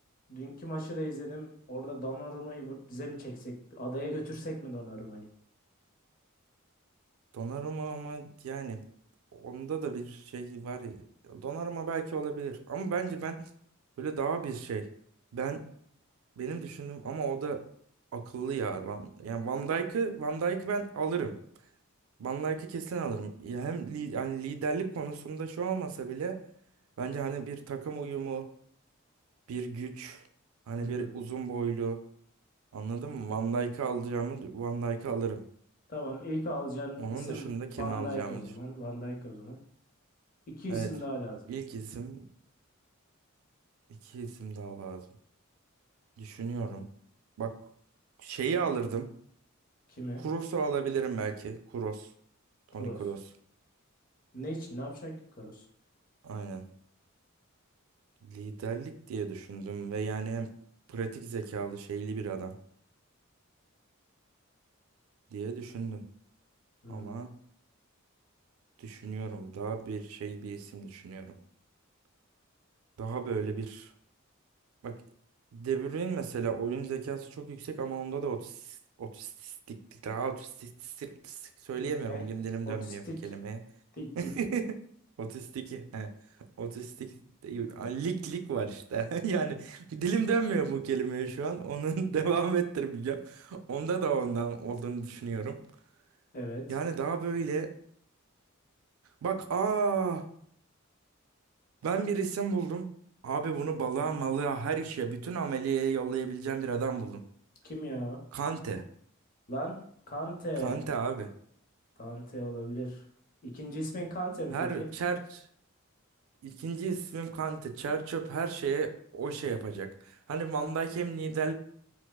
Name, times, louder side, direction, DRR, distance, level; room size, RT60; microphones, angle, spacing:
voice 1, 0.3-5.2 30.8-31.1 35.9-37.5 37.8-39.6 40.6-41.4 50.0-50.2 52.8-53.0 54.3-55.6 66.8-67.2 81.7-82.2 82.7-83.3 84.0-84.3 96.3-96.8 107.6-108.2 109.5-109.8 110.1-110.8 112.0-113.0 113.4-114.9, right 1 dB, 40° left, 2 dB, 0.6 m, -38 dB
voice 2, 7.3-8.8 9.4-13.5 14.0-14.9 15.3-15.6 16.4-17.6 18.1-21.4 22.2-26.4 27.0-28.5 29.5-30.2 30.7-32.0 32.7-35.4 37.0-38.4 40.7-40.9 41.5-42.3 44.0-45.0 46.2-46.9 47.4-47.6 48.2-49.1 50.2-52.1 52.7-53.2 56.2-56.7 58.2-60.5 60.9-62.6 65.3-66.1 66.9-67.3 68.8-71.4 73.0-73.9 74.8-75.0 75.5-81.4 81.6-83.6 84.2-84.9 85.2-86.1 86.6-87.2 87.4-95.6 96.7-97.7 99.2-100.3 101.8-102.9 103.2-107.2 108.3-108.8 110.6-111.3 114.5-115.4 116.4-121.5, right 5 dB, 80° right, 7 dB, 0.3 m, -33 dB
4.4 x 2.0 x 2.2 m, 0.64 s
head